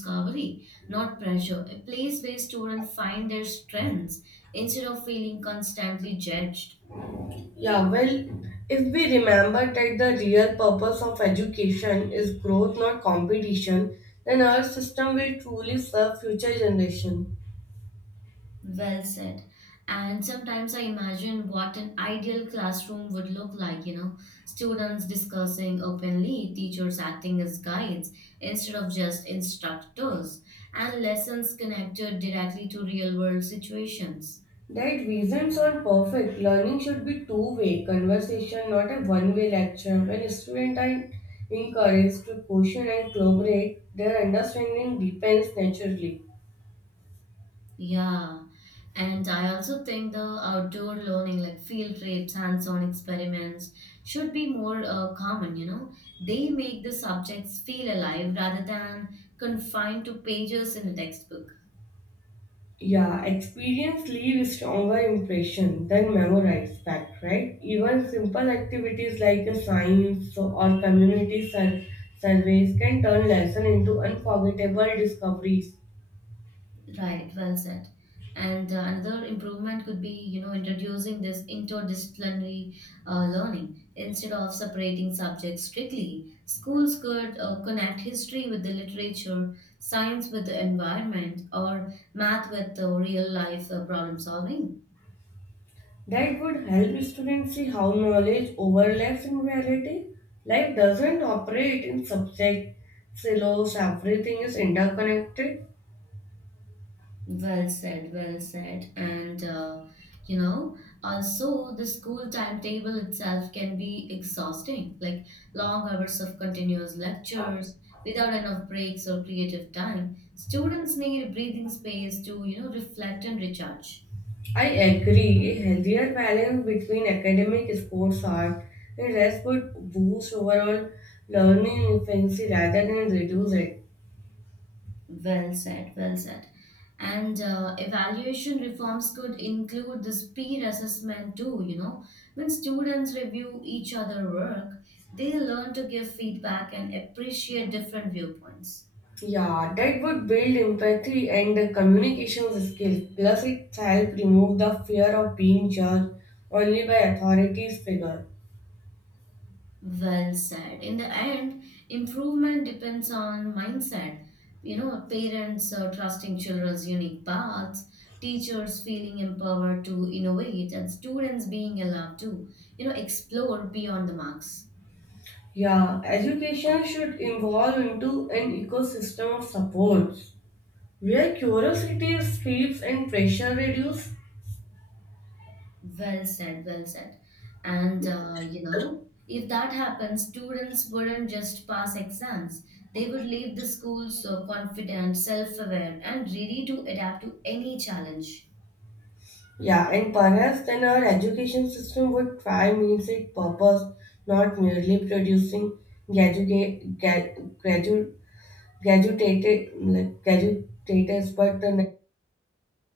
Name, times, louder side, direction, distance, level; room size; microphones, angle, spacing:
voice 1, 0.0-6.7 18.6-34.4 47.8-61.5 76.9-77.9 78.3-94.8 107.3-117.7 118.0-124.0 135.1-136.7 137.0-144.8 145.1-148.8 159.8-164.3 164.6-174.6 185.8-187.1 187.6-189.0 189.3-198.4, equal, 40° right, 1.7 m, -31 dB
voice 2, 6.9-13.9 14.3-17.2 34.7-41.1 41.5-46.2 62.8-75.6 96.1-100.1 100.4-102.7 103.2-105.6 117.4-117.5 124.4-128.6 129.0-130.9 131.3-133.7 149.2-156.2 156.5-158.2 175.3-180.2 181.0-184.1 188.7-188.8 199.6-203.9 204.3-205.7 206.1-208.1 208.8-210.6 210.9-211.8, left 1 dB, 10° left, 1.5 m, -23 dB
5.4 x 2.7 x 3.5 m
head